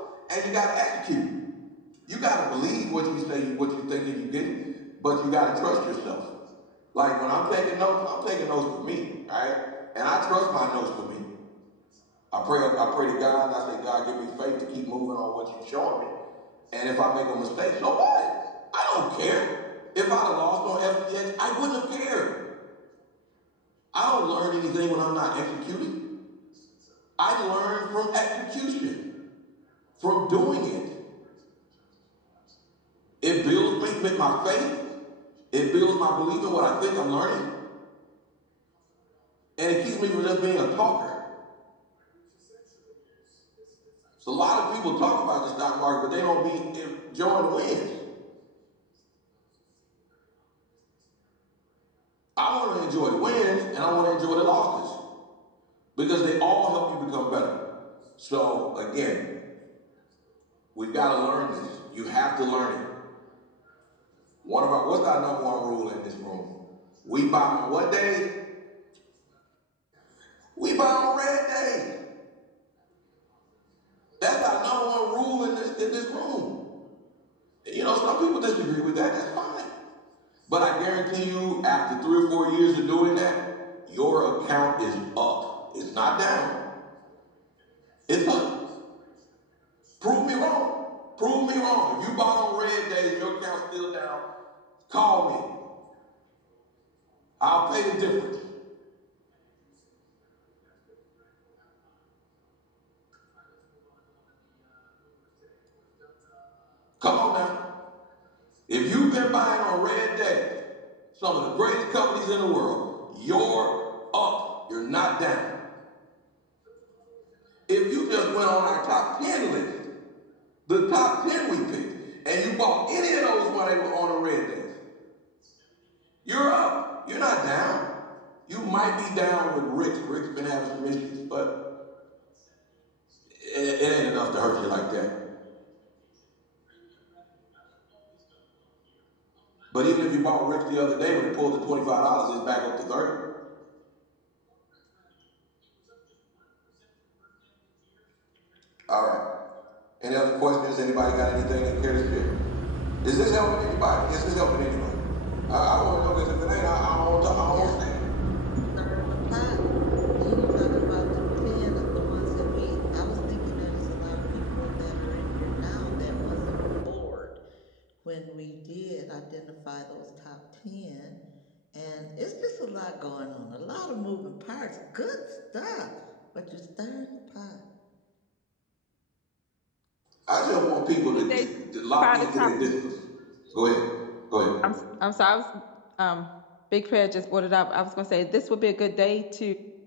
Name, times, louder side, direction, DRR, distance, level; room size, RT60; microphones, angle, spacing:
voice 1, 0.3-1.3 2.1-4.6 5.0-6.2 6.9-9.6 9.9-11.2 12.3-16.1 16.7-18.3 18.7-19.5 19.9-22.3 23.9-25.9 27.2-29.0 30.0-30.8 33.2-34.7 35.5-37.5 39.6-41.2 44.2-48.0 52.4-55.0 56.0-57.5 58.2-59.2 60.8-62.8 64.4-66.5 67.0-68.3 70.6-71.9 74.2-76.5 77.6-79.7 80.5-83.4 83.9-86.6 88.1-88.5 90.0-90.7 91.2-94.2 94.9-95.4 97.4-98.3 106.3-106.5 107.0-107.6 108.7-110.4 111.2-112.8 113.1-113.7 114.1-114.4 114.7-115.4 117.7-119.7 120.7-121.8 122.2-124.7 126.3-126.7 127.0-127.8 128.5-131.5 133.4-135.1 139.7-143.1 148.9-149.2 150.0-152.3 153.0-154.9 155.5-157.9 180.3-181.4 181.7-182.7 183.5-183.9 184.3-184.5, right 1 dB, 25° right, -3 dB, 2.8 m, -25 dB
sound 1, 151.0-166.8, right 1 dB, 85° right, 1.3 m, -28 dB
voice 2, 157.4-157.8 158.8-159.6 160.1-167.3 168.0-171.2 171.7-175.9 176.3-177.6, left 2 dB, 90° left, 5 dB, 1.2 m, -36 dB
voice 3, 182.0-182.5 184.6-184.7 185.0-185.4 186.0-186.3 186.7-189.5, left 7 dB, 65° left, 14 dB, 0.3 m, -24 dB
16.5 x 8.2 x 4.8 m, 1.4 s
head